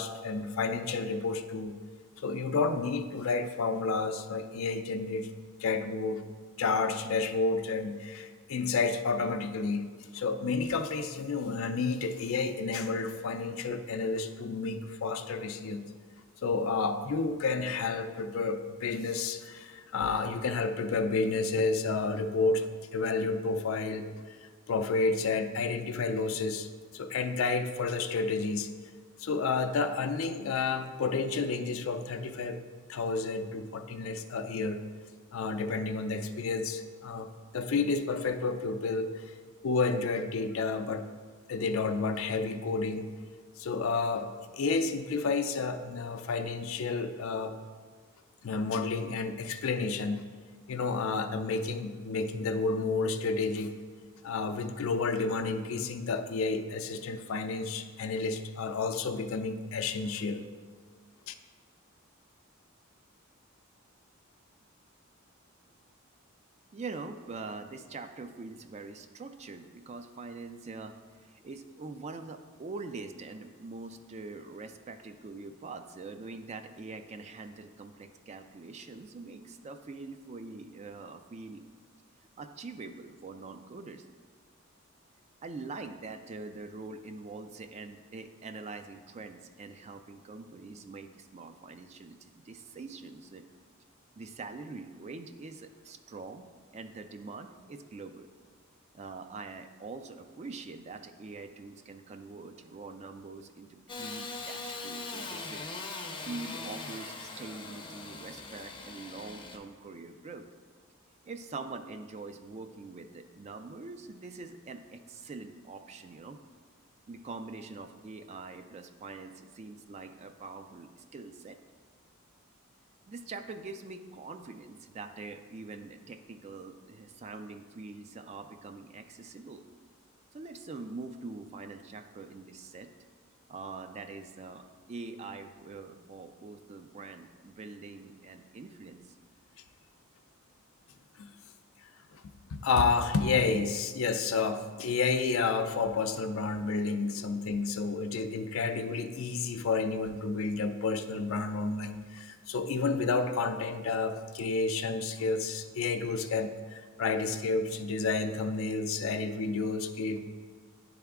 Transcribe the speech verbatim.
and financial reports too. So you don't need to write formulas, like A I generates chatbot, charts, dashboards, and insights automatically. So many companies, you know, uh, need A I-enabled financial analysts to make faster decisions. So uh, you can help prepare business. Uh, you can help prepare businesses uh, reports, evaluate profile, profits, and identify losses. So and guide further strategies. So uh, the earning uh, potential ranges from thirty-five thousand to fourteen lakhs a year, uh, depending on the experience. Uh, the field is perfect for people who enjoy data but they don't want heavy coding. So uh, A I simplifies uh, uh, financial uh, uh, modeling and explanation. You know, uh, the making making the role more strategic. Uh, with global demand increasing, the A I assistant finance analysts are also becoming essential. You know, uh, this chapter feels very structured because finance uh, is one of the oldest and most uh, respected career paths. Uh, knowing that A I can handle complex calculations makes the field feel, uh, feel achievable for non coders. I like that uh, the role involves an, a- analyzing trends and helping companies make smart financial decisions. The salary range is strong and the demand is global. Uh, I also appreciate that A I tools can convert raw numbers into clean dashboards, which uh, field offers stability, respect, and long-term career growth. If someone enjoys working with the numbers, this is an excellent option, you know. The combination of A I plus finance seems like a powerful skill set. This chapter gives me confidence that uh, even technical uh, sounding fields are becoming accessible. So let's uh, move to final chapter in this set. Uh, that is uh, A I uh, for personal brand building and influence. Uh, yes, yes. Uh, A I uh, for personal brand building something. So it is incredibly easy for anyone to build a personal brand online. So even without content uh, creation skills, A I tools can write scripts, design thumbnails, edit videos, create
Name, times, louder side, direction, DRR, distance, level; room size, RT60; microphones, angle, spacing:
voice 1, 0.0-1.8 2.2-5.3 5.6-6.3 6.6-15.9 16.4-24.4 24.7-26.7 26.9-28.7 29.2-32.6 32.9-34.8 35.3-37.3 37.5-39.2 39.6-41.1 41.5-43.1 43.6-47.5 48.4-50.3 50.7-53.7 54.2-60.5 61.3-61.4 141.2-141.3 142.1-142.2 142.5-160.2, left 4 dB, 75° left, 8 dB, 0.4 m, -30 dB
voice 2, 66.7-81.6 82.2-84.1 85.4-93.4 94.2-96.5 96.7-98.3 98.9-105.6 105.9-110.5 111.2-116.4 117.1-121.6 123.1-129.6 130.3-132.9 133.5-139.1 147.2-147.3, right 3 dB, 35° right, 8 dB, 0.3 m, -44 dB
Engine starting / Sawing, 103.9-109.6, left 3 dB, 25° left, 0.6 m, -41 dB
10.0 x 3.5 x 3.5 m, 1.5 s
head